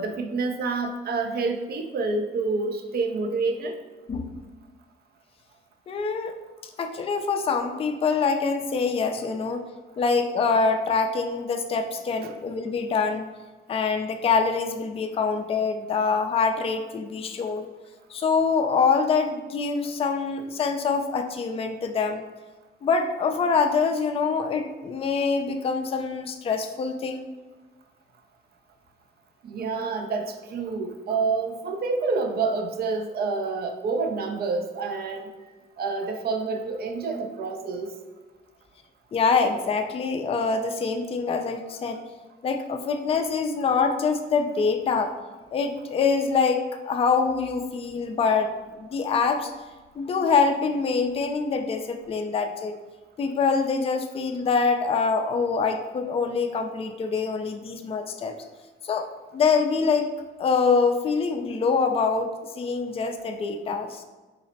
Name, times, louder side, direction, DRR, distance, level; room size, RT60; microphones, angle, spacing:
voice 1, 0.0-3.7 12.2-12.3 29.4-35.3 35.8-37.9, right 4 dB, 50° right, 5 dB, 0.5 m, -28 dB
voice 2, 5.9-6.3 6.8-9.6 10.0-13.3 13.7-17.7 18.1-22.2 22.8-27.3 39.1-42.0 42.4-45.1 45.5-49.5 50.0-52.8 53.2-58.3 58.8-59.1 59.3-60.1 60.4-64.0, left 5 dB, 30° left, 5 dB, 0.4 m, -25 dB
4.0 x 2.0 x 4.0 m, 1.3 s
cardioid pair, 90°, 20 cm